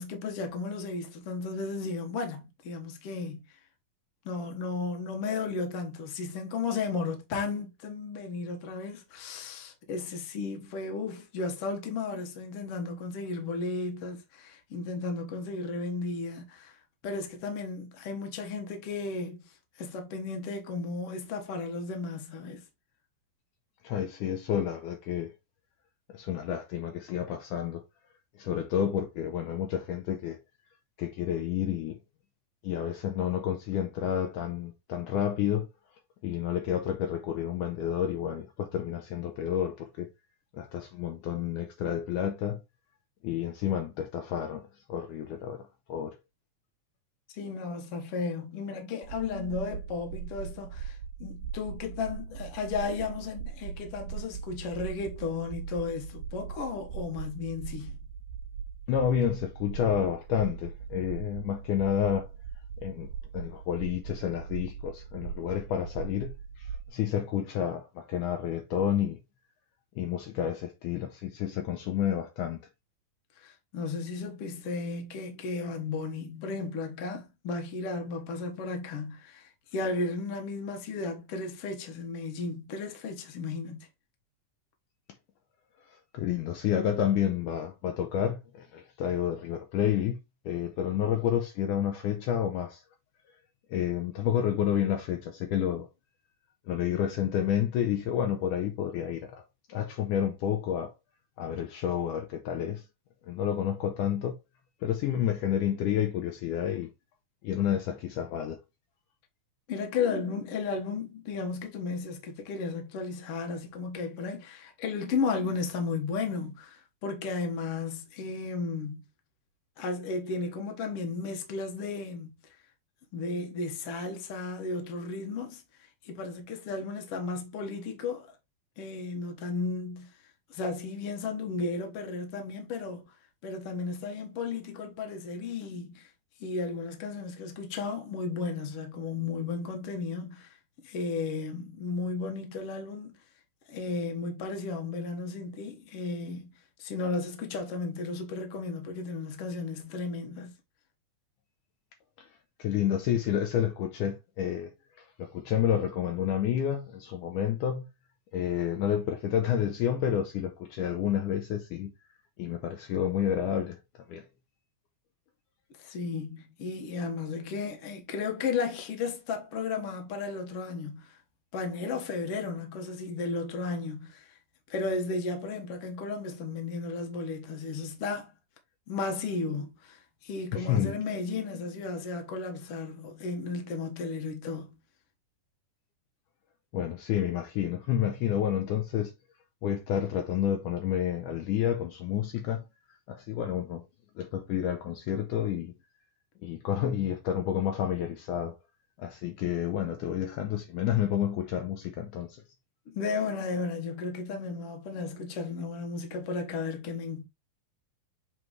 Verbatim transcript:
que pues ya como los he visto tantas veces, digo, bueno, digamos que no, no, no me dolió tanto. System como se demoró tanto en venir otra vez. Ese sí fue, uff, yo hasta última hora estoy intentando conseguir boletas, intentando conseguir revendida, pero es que también hay mucha gente que está pendiente de cómo estafar a los demás, ¿sabes? Ay, sí, eso la verdad que es una lástima que siga pasando. Y sobre todo porque, bueno, hay mucha gente que, que quiere ir y, y a veces no, no consigue entrada tan, tan rápido y no le queda otra que recurrir a un vendedor y bueno, y después termina siendo peor porque gastas un montón extra de plata y encima te estafaron. Es horrible, la verdad. Pobre. Sí, no, está feo. Y mira que hablando de pop y todo esto, ¿tú qué tan, eh, allá digamos, en, eh, qué tanto se escucha reggaetón y todo esto? ¿Poco o, o más bien sí? No, bien, se escucha bastante. Eh, más que nada en, en los boliches, en las discos, en los lugares para salir, sí se escucha más que nada reggaetón y, y música de ese estilo. Sí, sí se consume bastante. No sé si supiste que, que Bad Bunny, por ejemplo, acá va a girar, va a pasar por acá y abrir en una misma ciudad tres fechas en Medellín, tres fechas, imagínate. Qué lindo. Sí, acá también va, va a tocar en el estadio de River Plate, eh, pero no recuerdo si era una fecha o más. Eh, tampoco recuerdo bien la fecha, sé que lo, lo leí recientemente y dije, bueno, por ahí podría ir a, a chusmear un poco, a, a ver el show, a ver qué tal es. No lo conozco tanto, pero sí me genera intriga y curiosidad y, y en una de esas quizás vaya. Mira que el álbum, el álbum, digamos que tú me decías que te querías actualizar, así como que hay por ahí. El último álbum está muy bueno, porque además em, has- eh, tiene como también mezclas de, de, de salsa, de otros ritmos, y parece que este álbum está más político, eh, no tan, o sea, sí bien sandunguero, perreo también, pero, pero también está bien político al parecer, y, y algunas canciones que he escuchado muy buenas, o sea, como muy buen contenido, eh, muy bonito el álbum, eh, muy parecido a Un Verano Sin Ti. Eh, si no lo has escuchado, también te lo súper recomiendo porque tiene unas canciones tremendas. Qué lindo, sí, sí, ese lo escuché. Eh, lo escuché, me lo recomendó una amiga en su momento. Eh, no le presté tanta atención, pero sí lo escuché algunas veces y, y me pareció muy agradable también. Sí, y, y además de que eh, creo que la gira está programada para el otro año, para enero o febrero, una cosa así del otro año. Pero desde ya, por ejemplo, acá en Colombia están vendiendo las boletas y eso está masivo. Y como va a ser en Medellín, esa ciudad se va a colapsar en el tema hotelero y todo. Bueno, sí, me imagino, me imagino. Bueno, entonces voy a estar tratando de ponerme al día con su música. Así, bueno, uno después puede ir al concierto y, y, con- y estar un poco más familiarizado. Así que, bueno, te voy dejando. Si menos me pongo a escuchar música entonces. De buena, de buena, yo creo que también me voy a poner a escuchar una buena música por acá, a ver qué me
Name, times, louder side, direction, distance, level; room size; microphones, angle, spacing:
voice 1, 0.0-3.5 4.3-16.8 17.0-19.4 19.8-22.6 47.3-58.0 73.4-83.9 109.7-119.0 119.8-122.3 123.1-125.6 126.1-128.3 128.8-130.1 130.5-133.0 133.4-136.1 136.4-140.5 140.8-143.2 143.7-146.5 146.8-150.5 165.8-171.2 171.5-174.3 174.7-178.3 178.9-184.8 202.9-207.2, left 4 dB, 55° left, 2.0 m, -34 dB
voice 2, 23.8-25.3 26.1-27.8 28.4-30.4 31.0-32.0 32.6-35.7 36.2-40.1 40.5-42.6 43.2-46.2 58.9-62.3 62.8-63.1 63.3-69.2 70.0-72.6 85.9-90.2 90.5-92.8 93.7-95.9 96.7-99.4 99.7-100.9 101.4-102.8 103.3-104.4 104.8-106.9 107.4-108.6 152.2-152.3 152.6-154.7 155.0-157.9 158.3-161.9 162.4-163.8 164.1-164.3 180.5-181.0 186.7-189.1 189.6-192.6 193.1-193.8 194.2-195.7 196.4-198.6 199.0-202.4, left 10 dB, 75° left, 2.1 m, -30 dB
sound 1, 49.0-66.9, right 7 dB, 70° right, 1.7 m, -40 dB
7.7 x 3.9 x 3.1 m
omnidirectional pair, 3.9 m